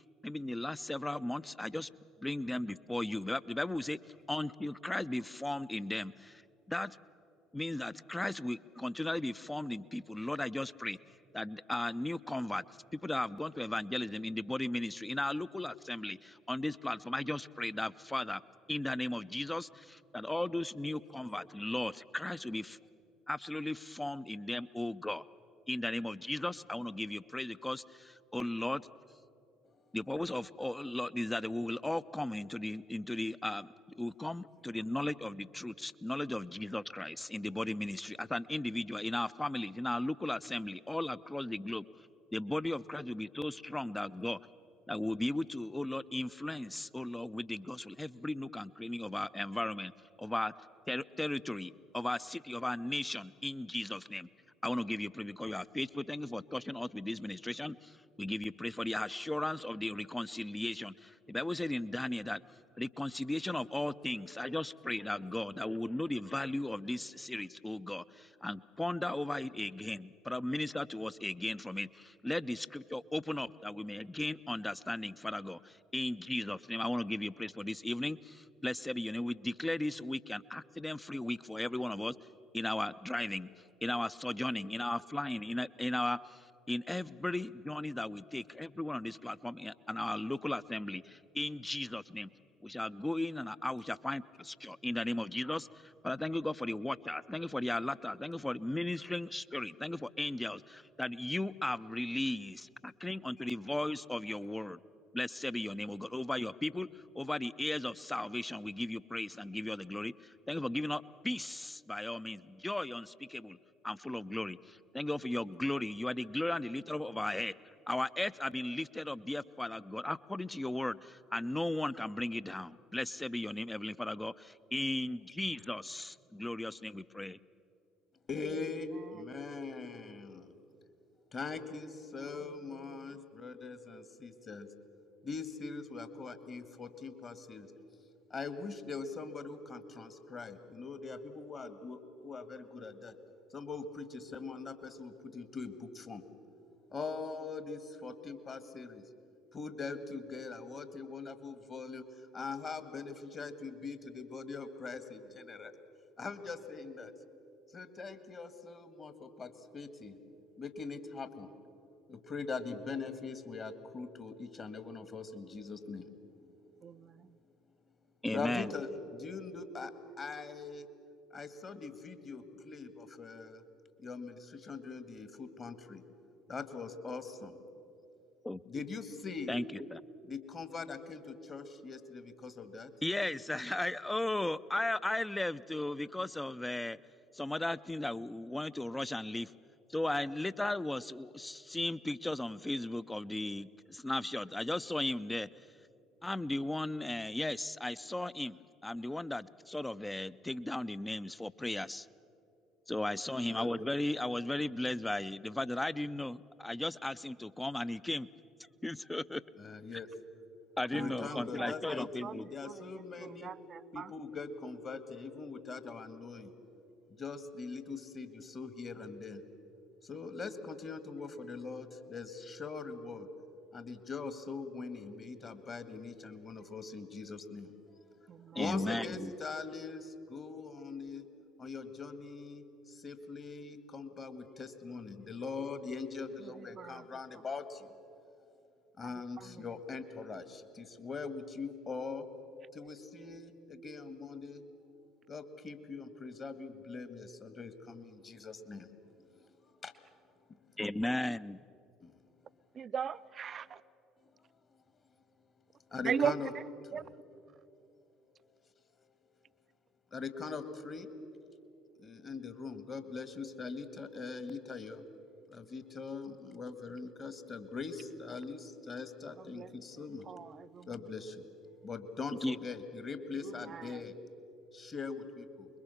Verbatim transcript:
maybe in the last several months. I just bring them before you. The the Bible will say, until Christ be formed in them. That means that Christ will continually be formed in people. Lord, I just pray that uh, new converts, people that have gone to evangelism in the body ministry, in our local assembly, on this platform, I just pray that, Father, in the name of Jesus, that all those new converts, Lord, Christ will be f- absolutely formed in them, oh God. In the name of Jesus, I want to give you praise because, oh Lord, the purpose of all, Lord, is that we will all come into the into the uh, we will come to the knowledge of the truth, knowledge of Jesus Christ in the body ministry, as an individual, in our families, in our local assembly, all across the globe. The body of Christ will be so strong that God that we'll be able to, oh Lord, influence, oh Lord, with the gospel, every nook and cranny of our environment, of our ter- territory, of our city, of our nation, in Jesus' name. I want to give you praise because you are faithful. Thank you for touching us with this ministration. We give you praise for the assurance of the reconciliation. The Bible said in Daniel that reconciliation of all things. I just pray that God, that we would know the value of this series, oh God, and ponder over it again. But minister to us again from it. Let the scripture open up that we may again understanding, Father God. In Jesus' name, I want to give you praise for this evening. Blessed be your name. We declare this week an accident-free week for every one of us in our driving, in our sojourning, in our flying, in, in our in every journey that we take, everyone on this platform and our local assembly, in Jesus' name. We shall go in and out, we shall find pasture in the name of Jesus. Father, thank you, God, for the watchers. Thank you for the alerters. Thank you for the ministering spirit. Thank you for angels that you have released, hearkening unto the voice of your word. Blessed be your name, O God, over your people, over the ears of salvation. We give you praise and give you all the glory. Thank you for giving us peace by all means, joy unspeakable and full of glory. Thank you for your glory. You are the glory and the lifter up of our head. Our heads have been lifted up, dear Father God, according to your word, and no one can bring it down. Blessed be your name, Heavenly Father God. In Jesus' glorious name we pray. Amen. Thank you so much, brothers and sisters. This series we are called a fourteen part series. I wish there was somebody who can transcribe. You know, there are people who are who are very good at that. Somebody will preach a sermon, that person will put it into a book form. All these fourteen part series, put them together. What a wonderful volume, and how beneficial it will be to the body of Christ in general. I'm just saying that. So thank you all so much for participating, making it happen. We pray that the benefits will accrue to each and every one of us in Jesus' name. Amen. Ravita, do you know, I, I I saw the video clip of uh, your administration during the food pantry. That was awesome. Oh, did you see thank you, sir. The convert that came to church yesterday because of that? Yes. I, oh, I I left too because of uh, some other thing that we wanted to rush and leave. So I later was seeing pictures on Facebook of the snapshot. I just saw him there. I'm the one, uh, yes, I saw him. I'm the one that sort of uh, take down the names for prayers. So I saw him. I was very, I was very blessed by the fact that I didn't know. I just asked him to come and he came. So, uh, yes. I didn't know until I saw it on Facebook. There are so many people who get converted even without our knowing. Just the little seed you sow here and there. So let's continue to work for the Lord. There's sure reward. And the joy of soul winning, may it abide in each and one of us in Jesus' name. Amen. Once again, darlings, go on, the, on your journey safely, come back with testimony. The Lord, the angel of the Lord will come round about you and your entourage. It is well with you all. Till we see again on Monday, God keep you and preserve you blameless until His coming in Jesus' name. Amen. You done? At the count of at the count of three, uh, in the room. God bless you, Sister Lita, uh, Litayo, Ravita, well, Veronica, Sister Grace, Sister Alice, Sister Esther. Thank you so much. God bless you. But don't forget, the replays are there. Share with people.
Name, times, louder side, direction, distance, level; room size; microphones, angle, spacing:
voice 1, 0.2-1.9 2.2-4.0 4.3-6.4 6.7-7.0 7.5-11.0 11.3-12.7 12.9-18.4 18.7-22.8 23.3-25.2 25.7-28.9 29.9-41.9 42.3-44.4 44.9-49.9 50.2-50.5 50.9-54.3 54.6-62.4 62.8-82.1 82.5-83.5 83.8-92.3 92.6-104.8 105.1-113.6 113.8-117.6 117.9-127.4 168.2-168.7 178.4-178.6 179.5-180.0 183.0-187.0 187.3-189.5 189.9-195.5 196.2-202.1 202.9-208.3 208.8-209.4 209.9-210.0 210.8-212.5 228.5-229.3 250.8-251.6 272.4-272.6, left 1 dB, 10° left, 0.5 m, -36 dB
voice 2, 64.0-64.6 65.2-65.5 84.6-84.7 88.3-88.4 128.3-130.5 131.3-134.7 135.2-137.7 138.3-143.2 143.5-146.2 146.9-149.0 149.5-152.0 152.3-155.7 156.2-157.1 157.7-160.2 160.6-161.5 162.1-166.1 168.3-169.9 170.2-170.9 171.3-173.6 174.0-176.0 176.5-177.6 178.7-179.5 180.2-182.9 203.5-203.7 209.6-210.1 210.9-213.5 213.9-216.5 217.1-219.4 220.0-223.3 223.7-227.7 228.6-231.3 231.6-238.0 239.0-242.3 242.7-244.6 245.3-248.9 249.4-249.5 249.8-249.9 252.0-252.2 254.2-254.3 255.9-256.5 256.9-257.0 260.1-261.1 262.0-265.0 265.5-270.3 270.9-271.5 271.8-274.2 274.7-275.7, left 4 dB, 35° left, 1.8 m, -42 dB
voice 3, 166.8-167.3 210.9-211.1 211.6-211.7 212.2-212.4 212.6-213.0 213.4-214.1 228.3-228.6 236.7-237.0 252.8-253.6 256.0-256.3 256.9-257.0 269.5-269.7 270.3-270.9 273.4-274.0, right 7 dB, 40° right, 0.5 m, -37 dB
25.0 x 22.0 x 7.2 m
figure-of-eight pair, 55°, 0 cm